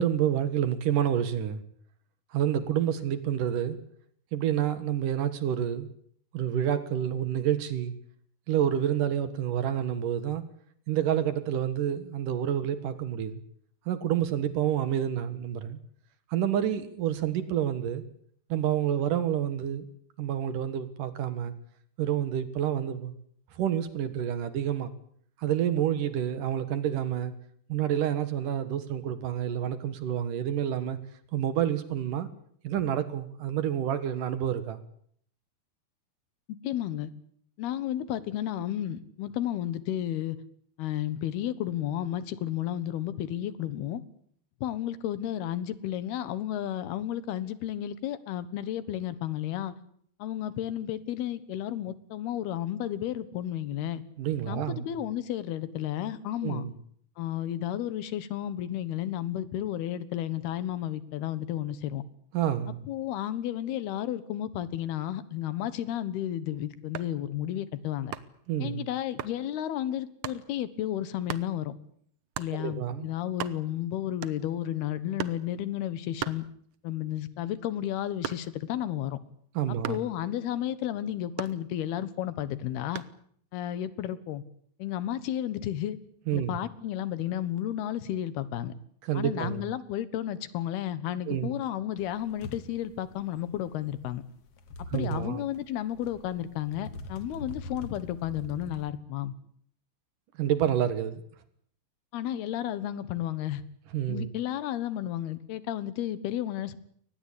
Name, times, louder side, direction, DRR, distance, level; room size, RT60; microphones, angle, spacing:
voice 1, 0.0-1.6 2.3-3.8 4.3-5.9 6.3-7.9 8.5-10.4 10.9-13.4 13.9-15.8 16.3-18.0 18.5-19.9 20.2-21.5 22.0-23.1 23.5-24.9 25.4-27.3 27.7-31.0 31.3-32.3 32.6-34.8 54.2-55.0 56.4-56.7 62.3-62.8 68.5-68.8 72.5-73.1 79.5-80.0 86.3-86.6 89.0-89.6 91.3-91.5 94.9-95.4 100.4-101.2 103.9-104.3, right 10 dB, 65° right, 13 dB, 2.9 m, -28 dB
voice 2, 36.6-37.1 37.6-40.4 40.8-44.0 44.6-49.7 50.2-54.0 54.5-56.6 57.2-62.0 62.9-68.1 68.6-71.7 72.4-76.4 76.8-79.2 79.9-83.0 83.5-84.4 84.8-86.0 86.3-88.7 89.1-94.2 94.9-99.3 102.1-103.6 104.1-106.8, left 11 dB, 85° left, 16 dB, 3.4 m, -32 dB
sound 1, 66.8-67.2 68.1-68.5 69.2-69.4 70.2-70.5 71.3-71.5 72.3-72.6 73.0-73.1 73.3-73.8 74.2-74.6 75.2-75.5 76.2-76.9 77.3-78.7 79.8-80.2 81.4-82.0 83.0-83.2, right 10 dB, 85° right, 1.3 m, -37 dB
sound 2, 92.0-98.9, left 2 dB, 45° left, 2.3 m, -44 dB
23.5 x 19.5 x 8.5 m, 0.63 s
omnidirectional pair, 4.4 m